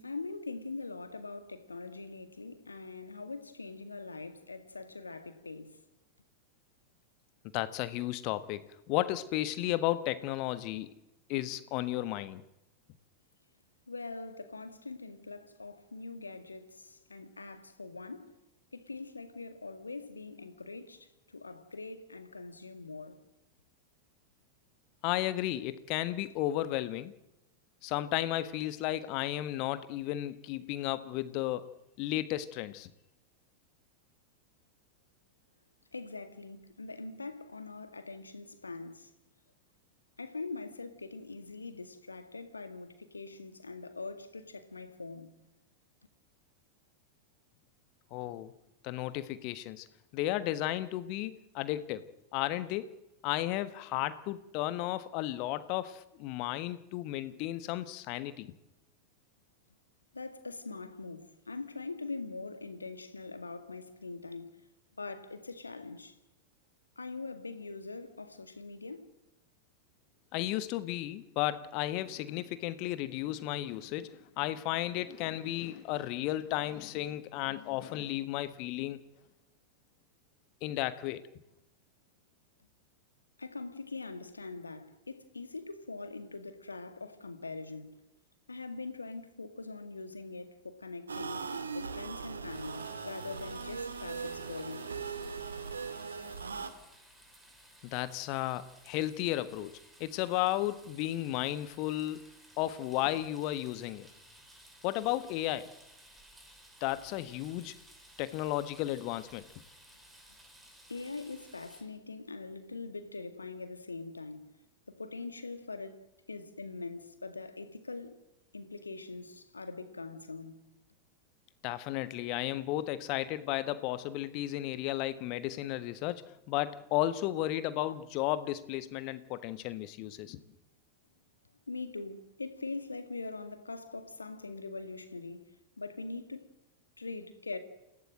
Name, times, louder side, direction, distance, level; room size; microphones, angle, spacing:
voice 1, 0.0-5.8 13.9-18.3 18.7-23.2 35.9-39.1 40.2-45.3 60.1-64.6 64.9-66.2 67.0-69.1 83.4-88.0 88.5-91.5 91.7-95.0 95.7-95.8 110.9-114.5 114.9-116.0 116.3-118.2 118.5-120.6 131.7-136.5 137.0-137.6, left 3 dB, 80° left, 2.1 m, -43 dB
voice 2, 7.5-10.9 11.3-12.4 25.0-27.1 27.8-31.7 32.0-32.9 48.1-48.5 48.8-49.8 50.1-52.9 53.2-58.5 70.3-79.0 80.6-81.3 97.8-102.3 102.6-104.1 104.8-105.7 106.8-107.7 108.2-109.5 121.6-130.4, left 15 dB, 45° left, 1.4 m, -34 dB
sound 1, 91.1-96.7, right 5 dB, 75° right, 2.1 m, -39 dB
sound 2, 92.5-111.8, right 1 dB, 5° right, 5.5 m, -58 dB
28.5 x 16.5 x 7.7 m
figure-of-eight pair, 90°, 0 cm